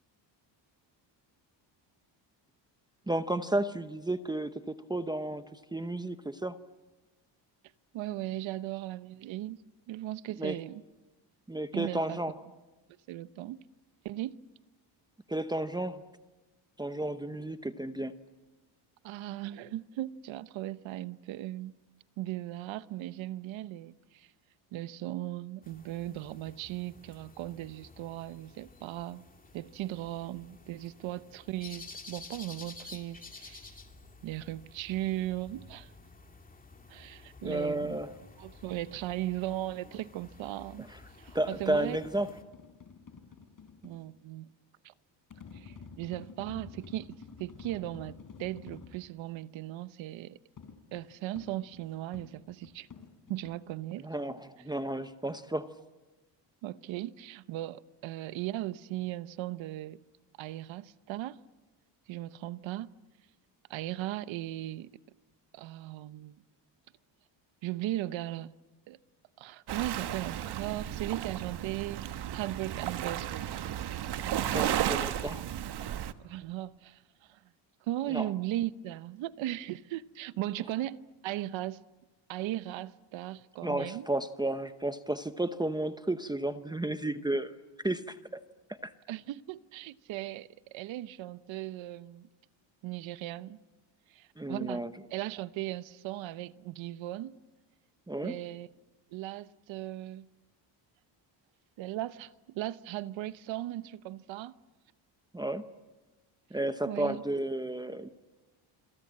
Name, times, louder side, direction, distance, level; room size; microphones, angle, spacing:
voice 1, 3.1-6.6 10.4-10.5 11.5-12.3 15.3-16.0 16.8-18.2 37.4-38.1 40.8-41.0 41.3-42.3 54.0-55.7 74.5-75.4 78.1-78.3 83.6-87.5 87.8-88.4 88.8-88.9 94.4-94.9 98.1-98.4 105.3-105.7 106.5-108.1, right 1 dB, 10° right, 0.9 m, -32 dB
voice 2, 7.9-9.6 9.9-10.8 11.7-12.2 13.1-13.7 14.0-14.4 19.0-21.8 22.2-24.3 24.7-29.2 29.5-33.7 34.2-35.9 36.9-38.0 38.4-40.9 41.2-42.0 43.8-44.5 44.8-44.9 45.5-50.4 50.9-52.9 53.3-54.1 56.6-60.0 60.4-61.4 62.1-62.9 63.7-64.9 65.5-66.4 67.6-68.5 68.9-69.0 69.4-73.6 76.2-77.0 77.3-77.4 77.9-81.8 82.3-84.1 89.1-92.3 92.8-93.6 94.1-94.8 95.1-97.4 98.2-98.7 99.1-100.3 101.8-104.6 106.9-107.2, right 14 dB, 80° right, 1.0 m, -37 dB
sound 1, 25.6-42.4, left 3 dB, 20° left, 2.6 m, -52 dB
sound 2, 41.1-44.0 45.3-49.0 50.6-53.5, left 5 dB, 45° left, 4.3 m, -50 dB
Waves surf, 69.7-76.1, right 11 dB, 60° right, 1.3 m, -34 dB
27.0 x 26.5 x 7.6 m
cardioid pair, 110°, 46 cm